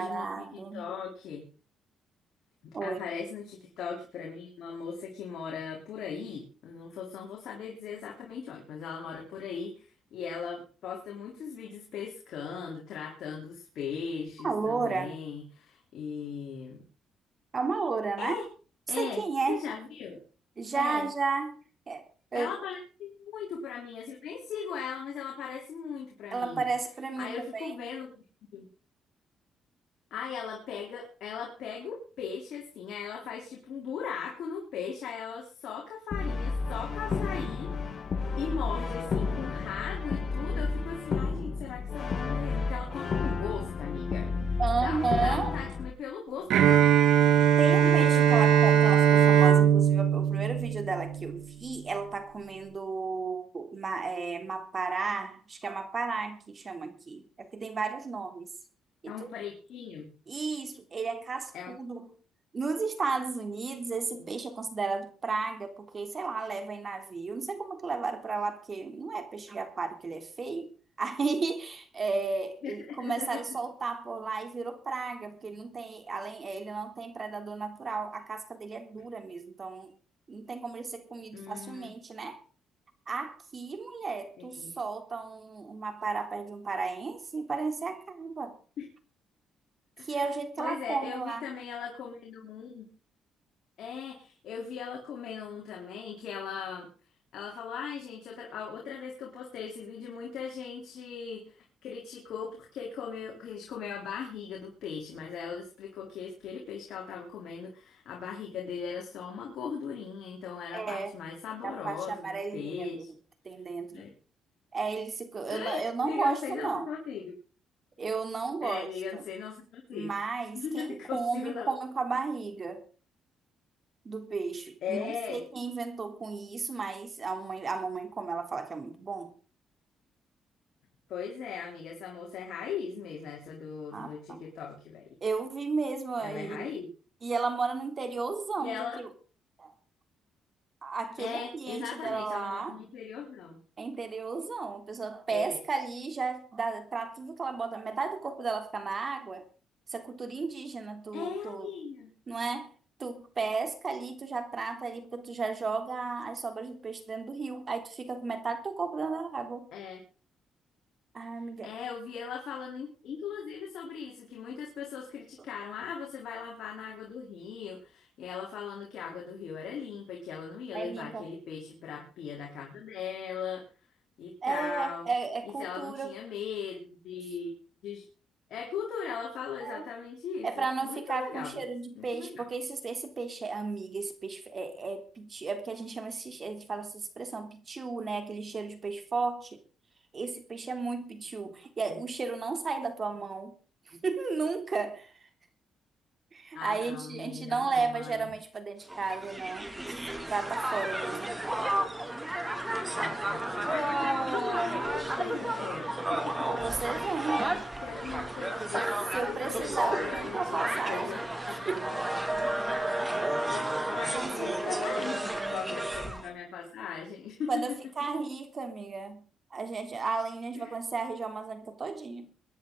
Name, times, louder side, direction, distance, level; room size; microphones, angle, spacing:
voice 1, 0.0-0.9 2.7-3.0 14.4-15.2 17.5-18.4 19.0-19.6 20.6-22.6 26.3-27.7 40.5-40.7 44.6-45.6 47.6-58.5 59.2-59.3 60.3-62.1 62.5-70.7 71.0-79.9 80.3-82.4 83.1-88.6 90.0-91.4 110.7-111.1 111.6-113.0 113.5-114.1 114.7-116.9 118.0-119.3 119.9-122.8 124.1-129.3 133.9-134.4 135.2-136.7 137.2-139.1 139.6-139.7 140.8-142.8 143.8-149.4 149.9-151.7 152.3-152.7 153.0-159.7 161.1-161.7 170.7-171.3 174.4-176.2 179.6-179.9 180.4-189.6 190.1-193.6 193.9-195.1 196.3-201.4 206.4-207.7 209.1-211.8 212.8-213.2 214.1-215.0 217.5-219.3 219.5-222.3, right 4 dB, 40° right, 3.4 m, -34 dB
voice 2, 0.7-1.4 2.6-16.8 18.2-18.5 18.9-19.2 19.5-20.2 20.7-21.1 22.3-26.7 27.2-28.2 28.5-28.7 30.1-37.7 38.4-46.8 47.7-48.4 49.5-49.6 59.1-60.1 61.5-61.7 64.1-64.3 72.6-73.6 81.3-81.9 84.4-84.8 88.8-88.9 90.0-92.9 93.8-96.9 97.3-113.1 113.9-114.1 115.5-117.4 118.6-120.1 120.5-121.8 124.8-125.4 131.1-135.2 136.2-136.9 138.6-139.0 141.2-143.6 145.3-145.6 151.1-152.1 159.7-160.0 161.4-173.6 174.2-175.1 175.4-177.5 177.8-178.0 178.5-181.6 182.0-182.4 191.8-192.0 196.5-198.3 202.9-206.2 207.8-208.8 209.2-211.2 211.5-212.0 213.5-217.8 220.5-220.7, left 6 dB, 75° left, 3.9 m, -39 dB
Brass instrument, 36.1-45.9, left 4 dB, 50° left, 1.6 m, -31 dB
Bowed string instrument, 46.5-51.4, right 9 dB, 80° right, 1.9 m, -21 dB
Crowd, 198.9-216.3, right 1 dB, 15° right, 2.6 m, -32 dB
23.0 x 10.5 x 4.0 m
cardioid pair, 90°, 0 cm